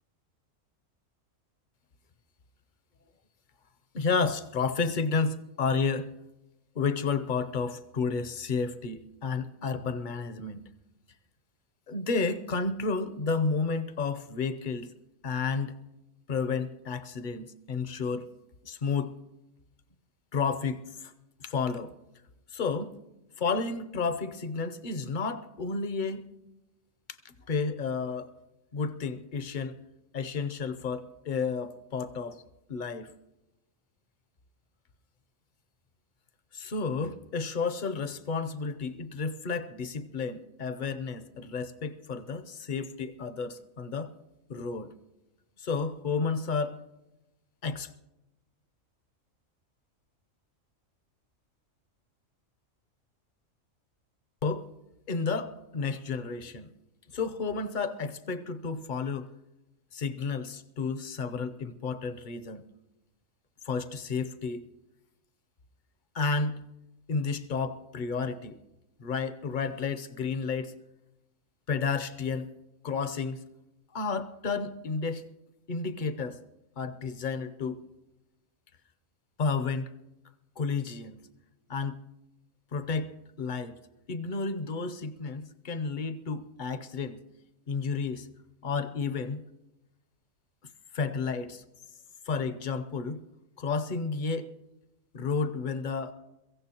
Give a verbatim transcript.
Yes, traffic signals are a virtual part of today's safety and urban management. They control the movement of vehicles and prevent accidents, ensure smooth traffic f- follow. So, following traffic signals is not only a pay, uh, good thing, it's an essential for a part of life. So, a social responsibility it reflects discipline, awareness, respect for the safety others on the road. So, humans are ex- in the next generation. So, humans are expected to follow signals to several important reasons. First, safety, and in this top priority, right, red lights, green lights, pedestrian crossings are turn indi- indicators are designed to prevent collisions and protect lives. Ignoring those signals can lead to accidents, injuries, or even fatalities. For example, crossing a road when the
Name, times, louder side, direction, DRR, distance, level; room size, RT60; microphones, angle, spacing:
voice 1, 3.9-6.1 6.7-10.6 11.9-14.9 15.2-15.8 16.3-18.3 18.6-19.1 20.3-21.1 21.4-21.9 22.5-22.9 23.4-26.3 27.2-28.3 28.7-29.8 30.1-32.4 32.7-33.1 36.5-44.1 44.5-44.9 45.6-46.8 47.6-47.9 54.4-54.7 55.1-56.7 57.1-59.3 59.9-62.6 63.6-64.6 66.1-66.6 67.1-68.6 69.0-70.7 71.7-72.5 72.8-73.4 73.9-75.2 75.7-76.4 76.8-77.8 79.4-79.9 80.6-81.2 81.7-82.0 82.7-83.8 84.1-87.2 87.7-88.3 88.6-89.4 90.9-91.6 92.3-93.2 93.6-94.5 95.1-96.1, left 4 dB, 45° left, 12 dB, 0.7 m, -31 dB
23.0 x 15.5 x 2.9 m, 0.97 s
omnidirectional pair, 1.4 m